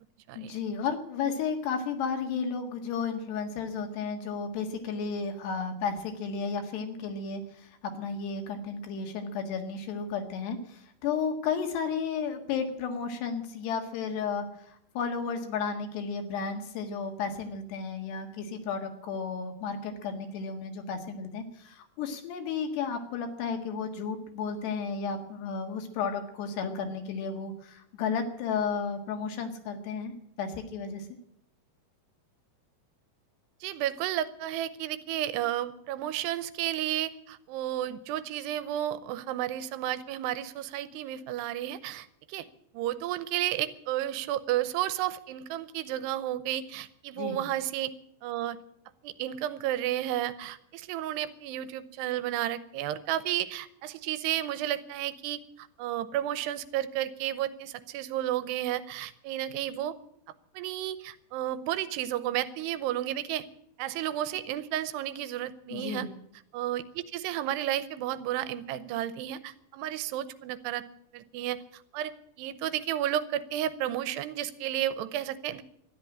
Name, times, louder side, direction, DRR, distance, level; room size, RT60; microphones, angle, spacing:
voice 1, 0.4-31.1 47.2-47.4 65.7-66.1, left 5 dB, 80° left, 5 dB, 3.9 m, -33 dB
voice 2, 33.6-42.5 42.7-47.9 48.2-48.6 49.0-60.0 60.5-63.5 63.8-66.1 66.5-70.8 71.1-75.6, right 12 dB, 85° right, 14 dB, 2.9 m, -32 dB
13.5 x 10.5 x 9.8 m, 0.76 s
omnidirectional pair, 4.8 m